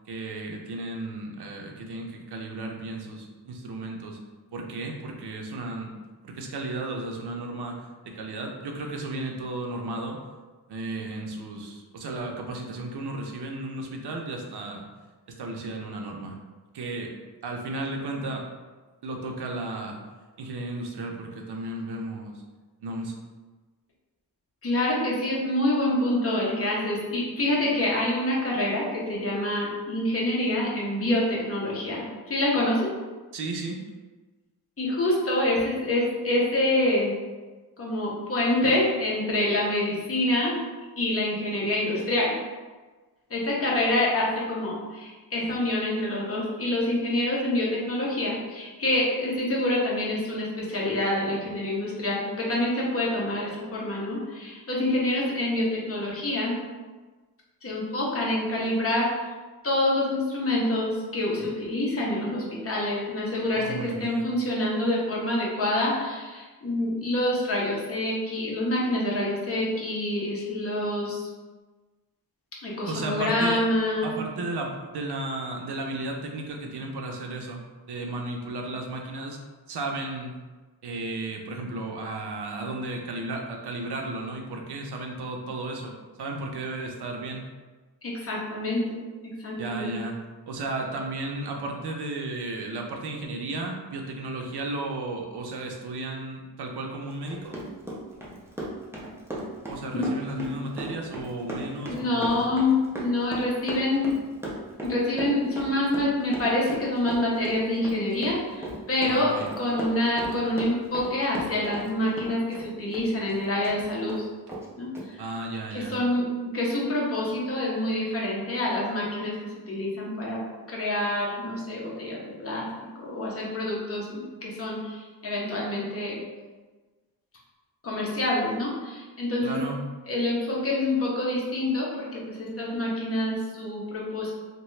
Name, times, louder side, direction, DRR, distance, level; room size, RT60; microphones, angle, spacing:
voice 1, 0.1-4.2 4.5-5.9 6.2-10.2 10.7-14.9 15.4-16.4 16.7-17.1 17.4-18.5 19.0-20.0 20.4-22.4 22.8-23.2 33.3-33.8 63.6-64.3 72.8-73.6 74.0-79.4 79.7-80.4 80.8-87.5 89.6-97.6 99.7-102.5 109.1-109.5 115.2-116.0 129.4-129.9, right 2 dB, 75° right, 1 dB, 0.6 m, -34 dB
voice 2, 24.6-32.9 34.8-37.1 37.8-40.6 41.0-42.4 43.3-56.5 57.6-59.1 59.6-71.2 72.6-74.1 88.0-88.8 89.2-89.9 100.3-100.7 101.9-104.1 104.8-114.2 114.8-115.2 115.7-120.4 120.7-122.7 123.0-126.2 127.8-129.6 130.1-134.3, left 1 dB, 35° left, -4 dB, 0.7 m, -26 dB
Run, 97.1-111.9 112.2-113.8 114.1-114.2 114.5-114.6 114.9-115.1, right 1 dB, 5° right, 0.4 m, -36 dB
2.7 x 2.2 x 3.1 m, 1.3 s
wide cardioid pair, 160°, 40 cm